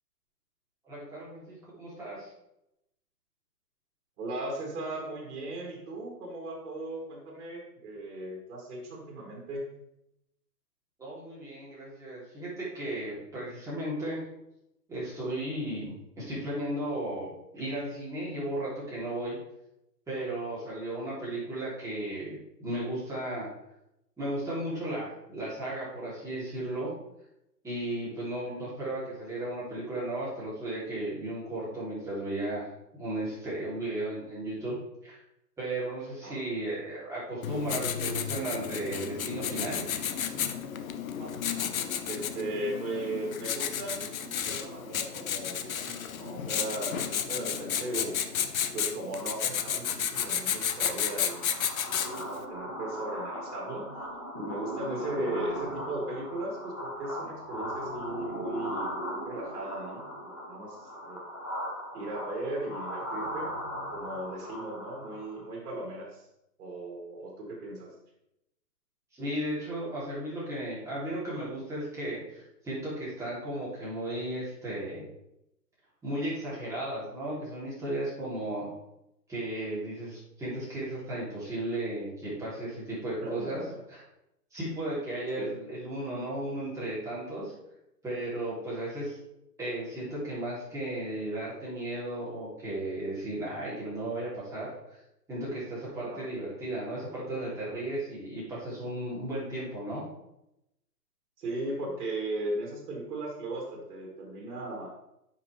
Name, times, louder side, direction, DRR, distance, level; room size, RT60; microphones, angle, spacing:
voice 1, 0.8-2.3 11.0-14.2 14.9-19.4 20.1-23.5 24.2-26.9 27.6-32.7 33.0-34.8 35.0-35.2 35.6-39.8 69.1-75.0 76.0-78.7 79.3-83.6 83.9-84.0 84.5-87.5 88.0-89.2 89.6-95.0 95.3-100.0, right 1 dB, 5° right, -10 dB, 3.1 m, -35 dB
voice 2, 4.2-9.7 28.6-28.7 36.2-36.4 41.2-41.3 42.1-48.2 48.7-51.5 52.1-53.9 54.3-61.4 61.9-63.5 63.9-66.2 66.6-67.9 83.2-83.8 85.4-85.5 96.0-96.3 101.4-104.9, right 2 dB, 45° right, -1 dB, 2.7 m, -37 dB
Writing, 37.4-52.4, left 8 dB, 55° left, 0.8 m, -32 dB
sound 1, 50.1-65.5, equal, 15° left, 0.4 m, -38 dB
9.4 x 5.8 x 3.3 m, 0.84 s
hypercardioid pair, 140°, 49 cm